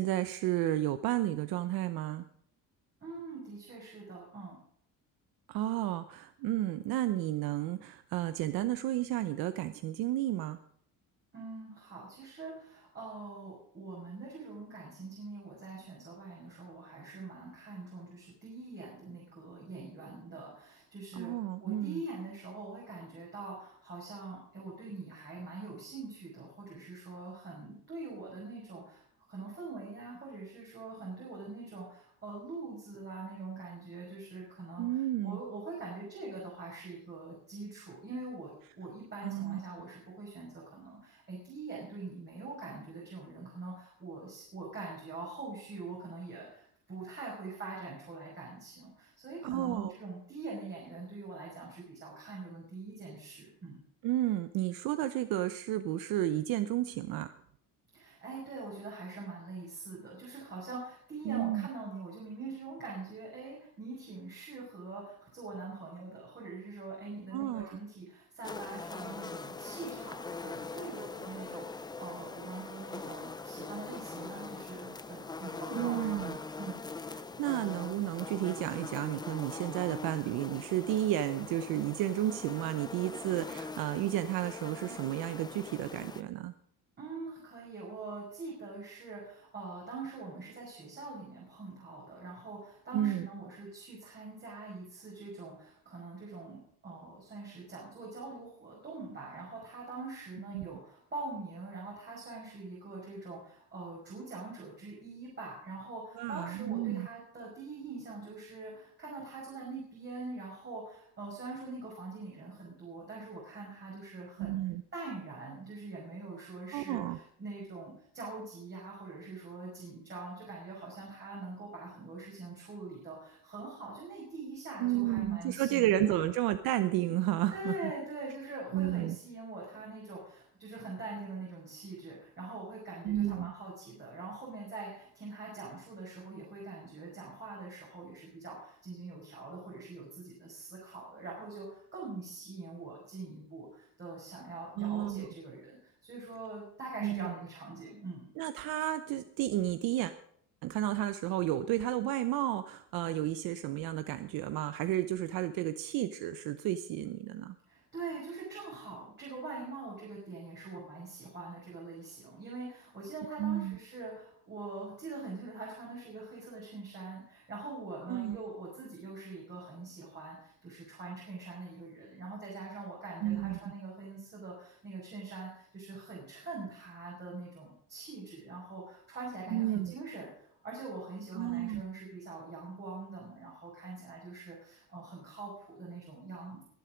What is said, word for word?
现在是有伴侣的状态吗？嗯，的确是的，嗯。哦，嗯，那你能，呃，简单地说一下你的感情经历吗？嗯，好。其实，呃，我们的这种感情经历，我在选择扮演的时候，我还是蛮看重就是第一眼的那个演员的。就是哦，我第一嗯。眼的时候，我会感觉到好像，诶，我对你还蛮有兴趣的，或者是说很对我的那种可能氛围呀，或者是说很对我的那种，呃，路子啊，那种感觉，就是可能嗯。我我会感觉这个的话是一个基础。因为我我一般情况下，哦。我是不会选择可能，诶，第一眼对你没有感觉的这种人，可能我希我感觉啊，后续我可能也不太会发展出来感情。所以可能这哦。种第一眼的演员对于我来讲是比较看重的第一件事，嗯。嗯，你说的这个是不是一见钟情啊？哎，对，我觉得还是蛮类似的。就是好像第一眼我嗯。看到你，我就明明这种感觉，诶，你挺适合做我男朋友的，或者是说，诶，你的那个哦。整体散发出的那种气场，是很对我的那种，呃，比方说那种喜欢类型啊，就是很挺重要的，嗯。嗯。那能不能具体讲一讲你和你现在的伴侣，你是第一眼就是一见钟情吗？你第一次，呃，遇见他的时候是什么样一个具体的感觉呢？嗯，可以。我记得是，呃，当时我们是在学校里面碰到的。然后当时呢，嗯。我是去参加一次这种可能这种，呃，算是讲座交流活动吧。然后他当时呢，有嗯。报名，然后他算是一个这种，呃，主讲者之一吧。然后当哇，时我对嗯。他的第一印象就是看到他坐在那边，然后，呃，虽然说那个房间里人很多，但是我看他就是很嗯。淡然，就是也没有说是哦。那种焦急呀，或者是说紧张，就感觉好像他能够把很多事情处理得很好，就那第一下就还嗯，就蛮说这个人怎吸引我的。么这么淡定哈。对对，就是会很嗯。吸引我，他那种就是很淡定的那种气质，然后我会感觉对他蛮嗯。好奇的。然后后面在听他讲述的时候，也会感觉讲话的时候也是比较井井有条的，或者是有自己的思考的，然后就更吸引我进一步地想要了解哦。这个人。所以说大概是这样嗯。的一个场景，嗯。那他就第你第一眼看到他的时候，有对他的外貌，呃，有一些什么样的感觉吗？还是就是他的这个气质是最吸引你的呢？对，就是正好这个外貌这个点也是我蛮喜欢的这个类型。因为我记得他当时嗯。是我记得很清楚，他穿的是一个黑色的衬衫，然后我呢，嗯。又我自己又是一个很喜欢就是穿衬衫的一个人。然后再加上我感觉他穿嗯。那个黑色的那个衬衫，就是很衬他的那种气质，然后穿起来感觉很嗯。精神。而且我很喜欢男哦。生是比较阳光的嘛，然后看起来就是，呃，很靠谱的那种样子。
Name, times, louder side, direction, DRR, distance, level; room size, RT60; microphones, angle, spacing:
voice 1, 0.0-2.2 5.5-10.6 21.2-22.0 34.8-35.4 39.2-39.6 49.4-49.9 54.0-57.3 61.2-61.7 67.3-67.8 75.7-76.3 77.1-86.5 92.9-93.3 100.5-100.7 106.2-107.1 114.4-114.8 116.7-117.2 124.8-127.7 128.7-129.2 133.0-133.5 144.8-145.3 147.0-147.3 148.4-150.1 150.6-157.5 163.4-163.8 168.1-168.4 173.2-173.7 179.5-179.9 181.3-181.8, right 14 dB, 75° right, 10 dB, 0.9 m, -32 dB
voice 2, 3.0-4.6 11.3-38.5 38.8-53.8 57.9-76.9 87.0-114.6 114.9-126.1 127.5-148.3 157.7-186.6, right 3 dB, 30° right, -4 dB, 5.5 m, -44 dB
sound 1, 68.4-86.2, left 4 dB, 10° left, 0.6 m, -42 dB
22.0 x 7.8 x 5.1 m, 0.64 s
cardioid pair, 155°, 36 cm